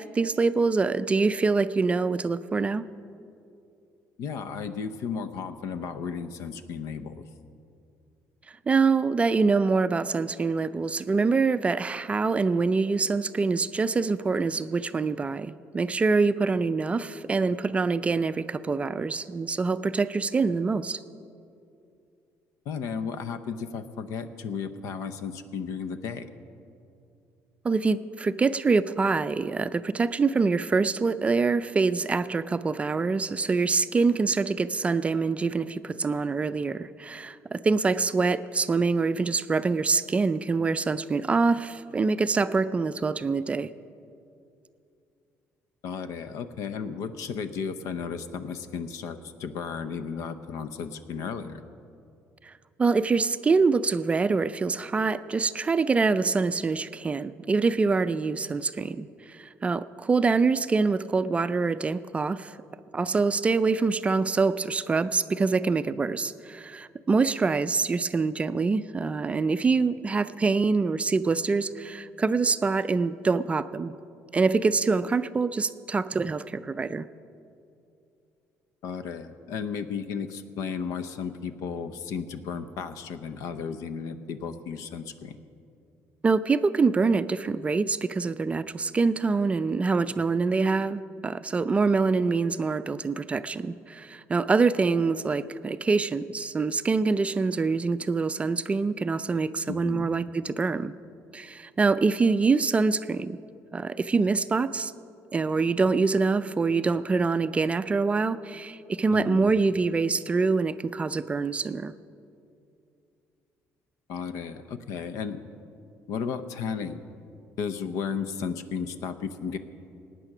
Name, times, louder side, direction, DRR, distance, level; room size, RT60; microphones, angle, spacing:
voice 1, 0.0-2.8 8.5-21.0 27.6-43.7 52.4-52.5 52.8-62.6 62.9-74.0 74.3-77.1 86.2-100.9 101.3-103.4 103.7-104.9 105.3-111.9, right 4 dB, 20° right, 13 dB, 0.4 m, -25 dB
voice 2, 4.2-7.3 22.7-26.3 45.8-51.6 78.8-85.4 99.7-100.1 109.1-109.5 114.1-115.4 116.1-117.1 117.6-119.6, left 6 dB, 75° left, 11 dB, 0.8 m, -34 dB
17.5 x 9.1 x 6.0 m, 2.6 s
cardioid pair, 120°, 6 cm